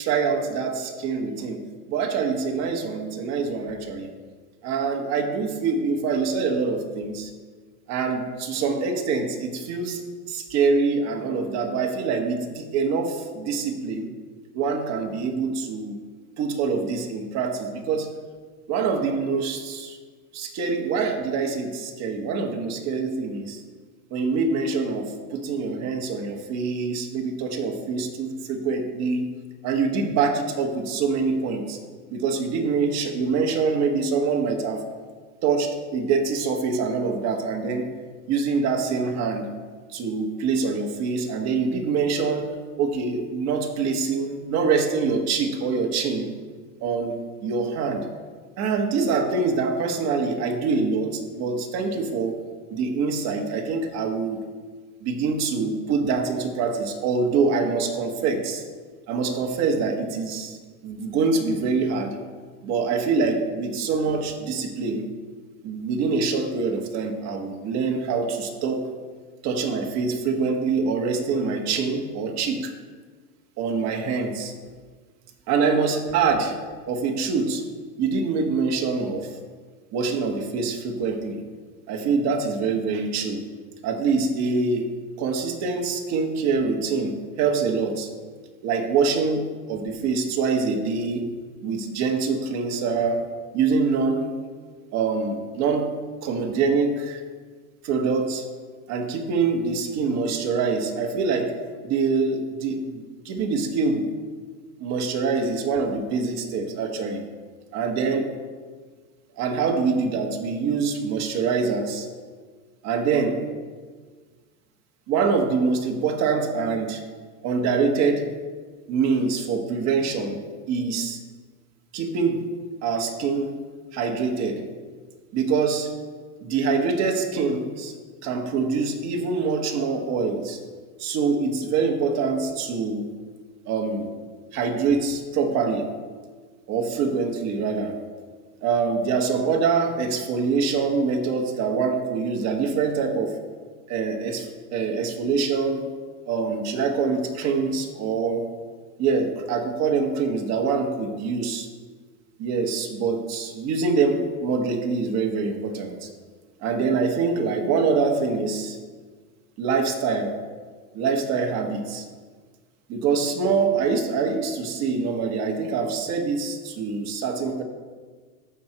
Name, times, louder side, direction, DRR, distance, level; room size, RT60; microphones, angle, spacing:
voice 1, 0.0-4.1 4.6-7.3 7.9-14.1 14.5-16.0 16.4-18.1 18.7-20.0 20.3-23.6 24.1-29.3 29.6-31.8 32.1-34.8 35.4-37.9 38.3-39.5 39.9-46.3 46.8-48.0 48.6-52.4 52.7-54.4 55.0-58.6 59.1-60.6 60.8-62.2 62.6-65.1 65.6-68.9 69.4-72.7 73.6-74.5 75.5-76.6 76.9-77.7 78.0-79.3 79.9-81.4 81.9-83.4 83.8-88.1 88.6-91.3 91.6-93.2 93.5-94.4 94.9-95.9 96.2-97.2 97.8-98.4 98.9-104.1 104.8-107.2 107.7-108.3 109.4-112.1 112.8-113.4 115.1-117.0 117.4-118.3 118.9-120.4 120.7-121.2 121.9-122.5 122.8-123.6 123.9-124.6 125.3-125.9 126.4-127.9 128.2-130.6 131.0-133.1 133.7-134.1 134.5-135.9 136.7-138.0 138.6-143.4 143.9-145.8 146.3-148.5 149.0-151.7 152.4-156.1 156.6-158.8 159.6-160.4 160.9-162.1 162.9-167.6, right 4 dB, 35° right, 3 dB, 1.5 m, -25 dB
12.0 x 4.5 x 7.9 m, 1.5 s
supercardioid pair, 145°, 46 cm